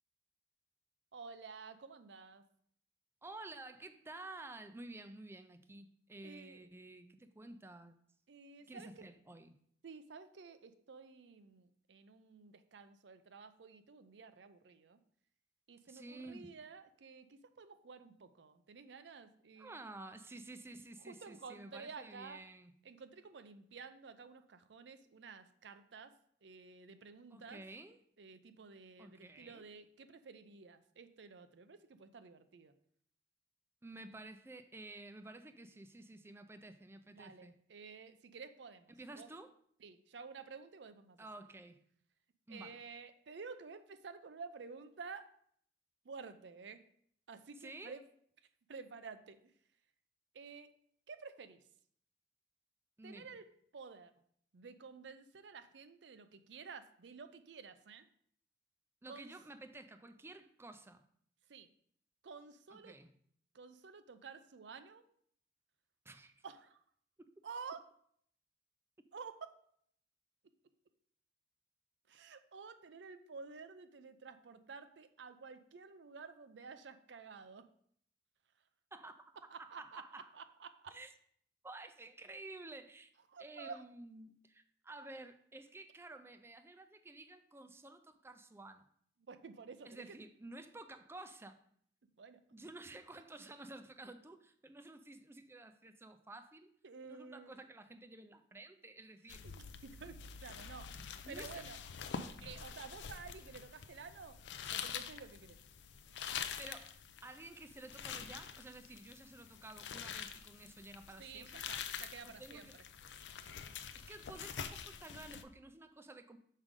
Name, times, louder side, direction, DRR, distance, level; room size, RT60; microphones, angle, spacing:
voice 1, 1.1-2.4 6.2-6.6 8.3-9.0 9.8-15.0 15.7-19.8 21.0-22.4 22.8-26.1 26.4-27.6 28.2-32.7 37.1-39.3 39.8-41.3 42.5-45.3 46.0-46.8 47.3-48.0 48.7-49.4 50.3-50.7 51.1-51.6 53.0-53.4 53.7-54.1 54.5-58.0 59.1-59.3 61.5-61.7 62.2-62.9 63.5-65.0 66.4-66.8 67.4-67.8 69.1-69.5 72.1-77.6 79.5-80.0 80.3-80.9 83.3-83.8 89.3-90.2 92.2-92.4 96.8-97.6 99.4-101.8 102.4-104.4 104.7-105.6 111.2-112.7, right 5 dB, 80° right, 11 dB, 0.5 m, -51 dB
voice 2, 3.2-7.9 8.7-9.6 15.9-16.5 19.6-22.7 27.3-28.0 29.0-29.6 33.8-37.6 39.0-39.5 41.2-41.8 42.5-42.8 47.6-48.0 53.0-53.4 59.0-61.0 62.7-63.1 66.0-66.4 67.2-67.3 78.9-80.3 80.9-81.1 81.6-83.1 83.4-88.9 89.8-91.6 92.5-96.7 97.0-99.5 101.2-101.6 106.6-111.6 112.2-112.7 113.9-116.4, right 2 dB, 15° right, 9 dB, 0.4 m, -52 dB
Melon Stabs (Juicy), 99.3-115.4, left 7 dB, 80° left, 0.4 m, -46 dB
6.4 x 5.0 x 3.7 m, 0.64 s
head